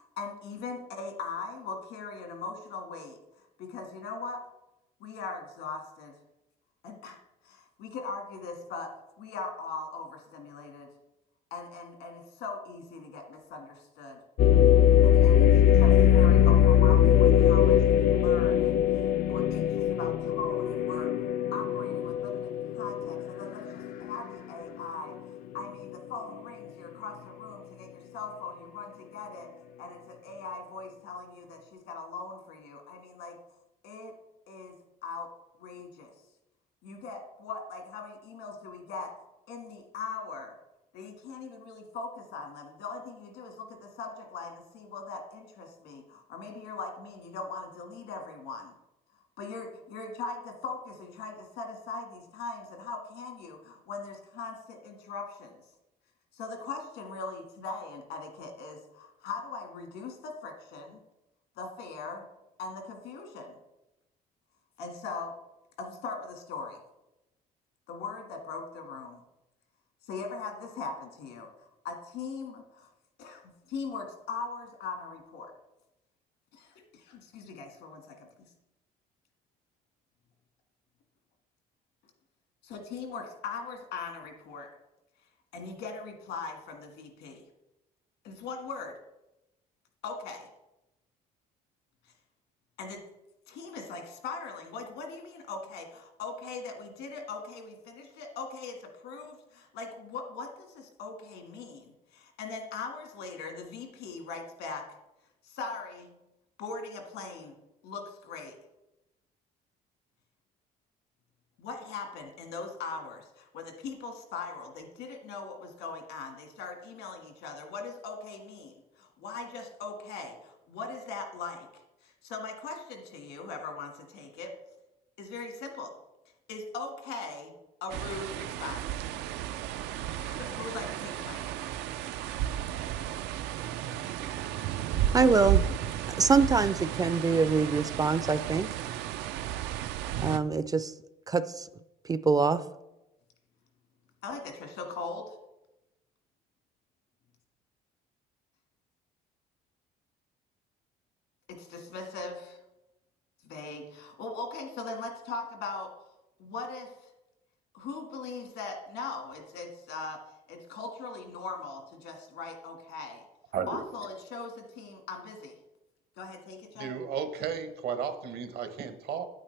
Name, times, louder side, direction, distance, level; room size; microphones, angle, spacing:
voice 1, 0.0-4.4 5.0-6.1 6.8-8.9 9.2-10.9 11.5-14.2 15.0-21.1 21.5-25.1 25.5-29.5 29.8-33.4 33.8-34.2 34.5-34.7 35.0-35.3 35.6-36.1 36.8-39.1 39.5-40.6 40.9-48.7 49.4-55.6 56.3-61.0 61.6-62.3 62.6-63.6 64.8-65.3 65.8-66.8 67.9-69.2 70.0-72.9 73.2-75.5 76.5-78.5 82.6-84.7 85.5-87.4 88.2-89.0 90.0-90.5 92.0-92.1 92.8-93.1 93.5-104.8 105.4-106.1 106.6-107.6 107.8-108.6 111.6-124.5 125.2-125.9 126.5-127.5 127.8-129.0 130.2-131.4 133.5-133.6 144.2-145.4 151.5-152.6 153.5-155.9 156.4-157.1 157.7-160.2 160.5-163.2 163.7-165.5 166.2-166.9, left 4 dB, 85° left, 1.8 m, -40 dB
sound 1, 14.4-24.3 24.8-24.9 25.6-25.9, left 10 dB, 55° left, 0.4 m, -22 dB
sound 2, 127.9-140.4, right 11 dB, 90° right, 0.5 m, -33 dB
voice 2, 135.1-135.7 136.2-138.7 140.2-140.9 141.3-141.7 142.1-142.6, right 4 dB, 20° right, 0.4 m, -25 dB
voice 3, 163.5-163.8 166.8-169.3, right 7 dB, 70° right, 1.1 m, -34 dB
9.0 x 8.9 x 3.3 m
cardioid pair, 110°, 17 cm